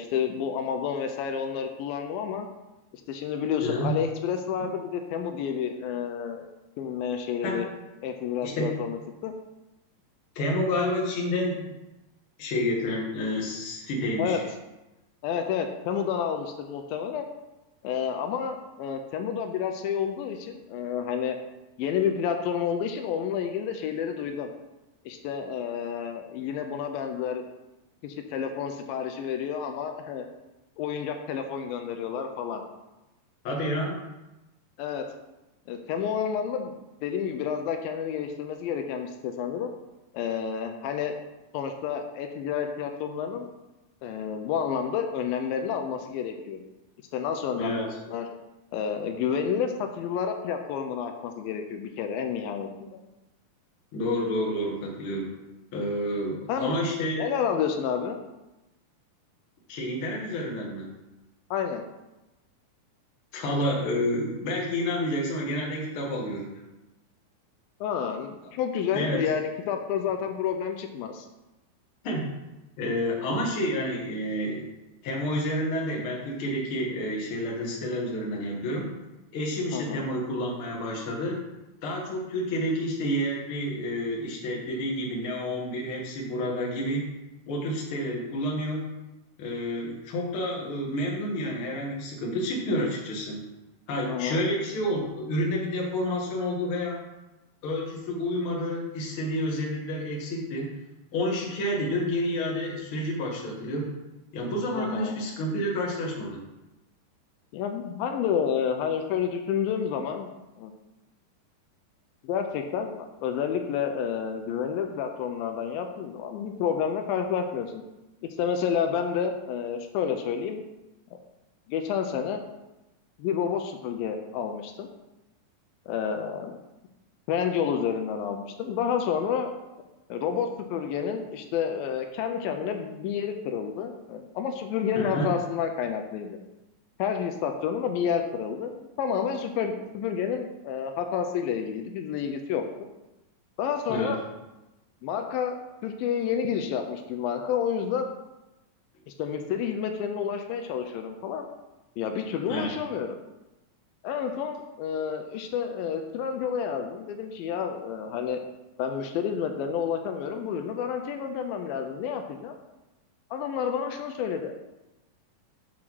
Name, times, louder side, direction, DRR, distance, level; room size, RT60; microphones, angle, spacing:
voice 1, 0.0-2.5 3.1-6.5 6.8-7.7 8.0-9.3 14.2-14.4 15.2-17.3 17.8-21.4 21.8-24.5 25.1-27.4 28.0-30.3 30.8-32.6 34.8-35.1 35.7-39.7 40.1-41.2 41.5-43.5 44.0-46.6 47.1-48.3 48.7-53.0 56.5-56.7 57.2-58.2 61.5-61.8 67.8-71.3 79.7-80.0 94.1-94.4 104.7-105.2 107.5-110.3 110.6-110.7 112.2-117.8 118.2-120.6 121.1-121.2 121.7-122.4 123.2-124.9 125.9-126.6 127.3-129.5 130.1-136.4 137.0-142.9 143.6-144.2 145.0-148.1 149.1-151.5 152.0-153.2 154.0-158.4 158.8-162.5 163.3-164.5, left 7 dB, 80° left, 5 dB, 2.3 m, -30 dB
voice 2, 3.6-3.9 4.6-4.7 7.4-7.6 8.4-8.7 10.3-11.7 12.4-14.4 33.4-34.0 47.5-47.9 53.9-55.3 55.7-57.3 59.7-60.9 63.3-66.5 68.9-69.2 72.0-72.3 72.8-74.7 75.0-78.9 79.3-81.4 81.8-87.1 87.5-88.9 89.4-93.4 93.9-97.0 97.6-100.7 101.1-103.9 104.3-106.4 134.9-135.3 143.9-144.1 152.5-152.7, equal, 50° left, -2 dB, 1.7 m, -29 dB
7.9 x 3.6 x 6.0 m, 1.0 s
omnidirectional pair, 4.2 m